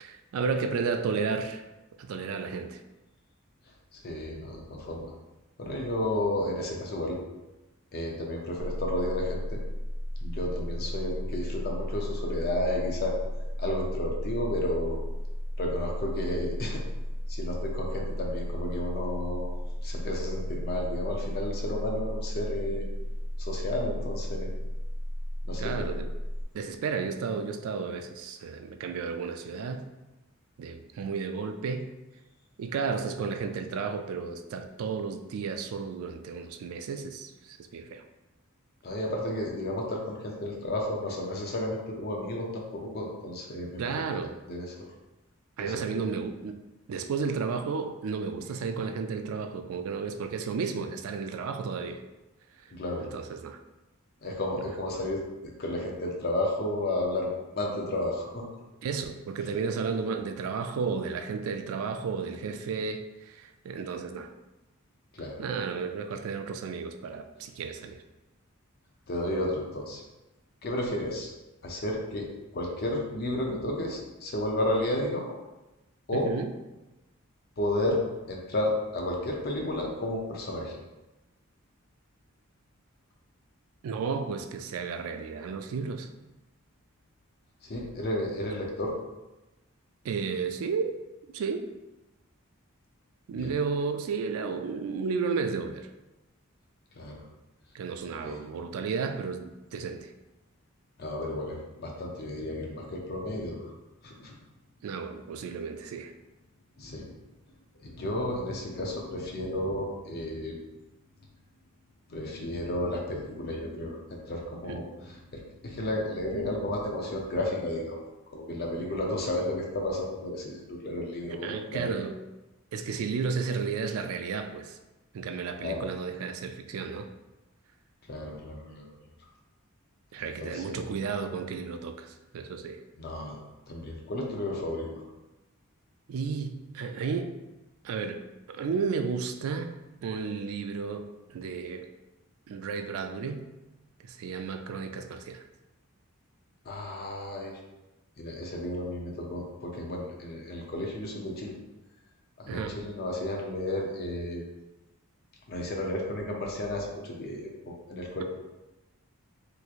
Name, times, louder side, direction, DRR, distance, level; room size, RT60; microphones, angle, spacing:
voice 1, 0.0-1.6 2.0-2.8 25.5-26.1 26.5-29.9 30.6-31.9 32.6-38.0 43.8-44.3 45.6-46.5 46.9-52.0 52.6-52.7 53.0-53.6 54.6-54.7 58.8-64.3 65.4-68.0 76.1-76.5 83.8-86.1 90.0-90.9 91.3-91.7 93.3-95.9 97.7-100.1 104.8-106.1 114.7-114.8 121.4-122.1 122.7-124.8 125.1-127.1 130.1-132.8 136.1-137.3 137.8-138.2 138.5-139.7 140.0-141.9 142.5-143.5 144.0-145.4 152.5-152.8, right 5 dB, 75° right, 7 dB, 0.3 m, -33 dB
voice 2, 3.9-5.1 5.6-7.2 7.9-9.6 10.2-13.1 13.6-15.0 15.6-16.8 17.3-19.5 19.8-22.8 23.4-24.5 25.4-25.9 38.8-43.9 44.5-44.7 45.6-46.1 52.7-53.1 54.2-58.4 65.1-65.4 69.1-70.0 70.6-71.3 71.6-72.3 72.5-75.2 76.1-76.3 77.6-78.0 78.3-80.7 87.6-88.9 93.3-93.5 97.0-97.2 98.2-98.4 101.0-103.7 104.0-104.4 106.8-107.1 107.8-110.5 112.1-118.0 118.3-121.9 125.6-125.8 128.1-128.9 130.2-130.9 133.0-133.4 133.7-135.0 146.7-147.5 148.2-151.5 152.4-154.4 155.5-158.2, left 1 dB, 45° left, 0 dB, 0.6 m, -32 dB
sound 1, 8.6-26.5, equal, 40° right, 0.6 m, -34 dB
3.5 x 3.0 x 2.4 m, 1.0 s
head